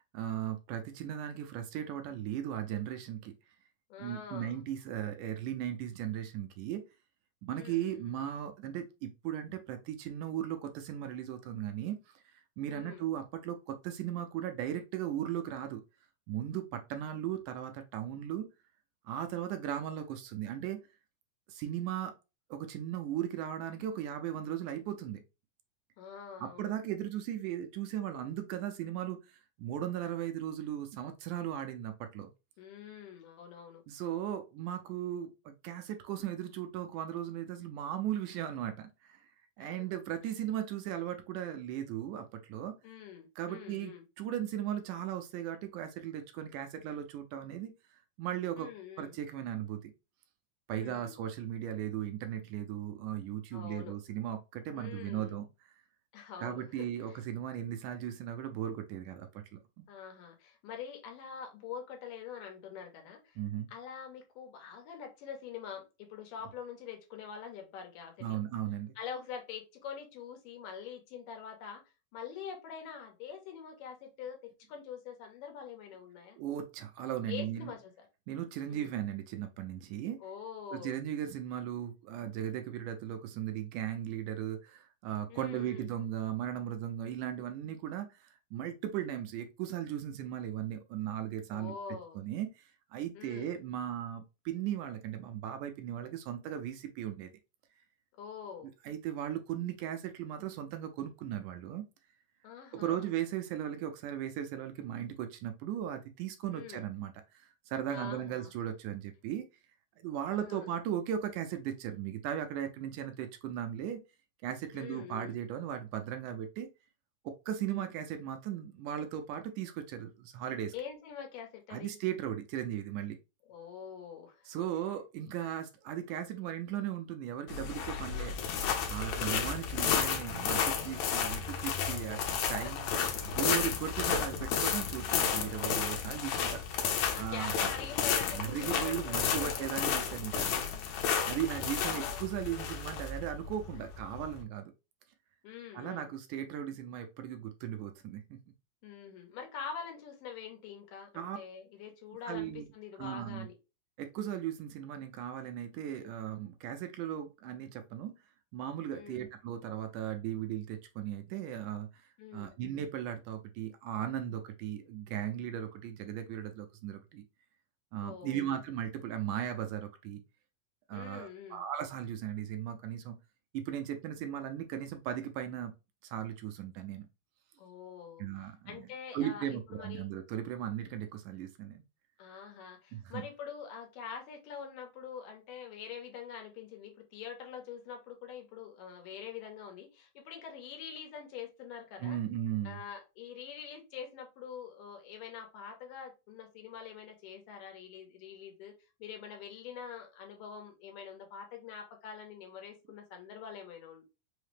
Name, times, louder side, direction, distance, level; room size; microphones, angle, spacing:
voice 1, 0.0-3.3 4.0-6.8 7.4-12.0 12.3-15.8 16.3-18.5 19.1-20.8 21.5-22.1 22.5-25.2 26.4-32.3 33.9-39.3 39.6-42.8 43.4-48.7 49.0-49.9 50.7-55.5 56.4-59.9 63.4-63.7 68.2-68.9 76.4-77.7 78.3-80.2 80.7-91.7 92.1-97.3 98.8-101.8 102.7-109.5 110.0-114.0 114.4-116.7 117.3-120.7 121.7-123.2 124.5-128.4 128.9-132.9 133.2-136.6 137.2-137.7 138.3-140.6 141.3-144.7 145.7-148.4 151.2-151.4 152.3-152.7 153.0-153.5 154.0-158.1 158.5-167.2 167.9-170.2 170.9-173.2 173.5-175.7 176.0-177.1 178.2-178.9 179.1-181.8 182.9-183.3 192.0-192.8, right 11 dB, 80° right, 1.9 m, -37 dB
voice 2, 3.9-4.6 7.5-8.2 12.7-13.1 26.0-26.7 32.6-33.8 39.6-39.8 42.8-44.0 48.6-49.2 50.7-51.2 53.5-54.0 54.8-55.4 56.1-57.2 59.9-63.4 63.7-68.4 69.0-71.8 72.1-74.4 74.7-76.4 77.3-78.1 78.7-78.9 80.2-81.0 85.3-85.9 91.5-92.2 93.1-93.6 98.2-98.7 102.4-103.1 106.5-106.9 107.9-108.5 110.3-110.7 114.7-115.4 117.6-117.9 120.7-122.0 123.5-124.5 129.1-129.6 132.6-132.7 133.2-133.5 137.2-139.9 141.1-141.5 141.8-142.2 145.4-146.1 148.8-153.5 158.9-159.2 162.2-162.5 168.0-168.5 170.9-171.6 177.6-178.2 178.7-180.1 182.2-192.2 192.6-198.7 199.0-204.1, left 7 dB, 90° left, 2.6 m, -45 dB
sound 1, 127.5-144.4, left 7 dB, 75° left, 1.7 m, -32 dB
5.5 x 2.0 x 3.2 m
omnidirectional pair, 3.7 m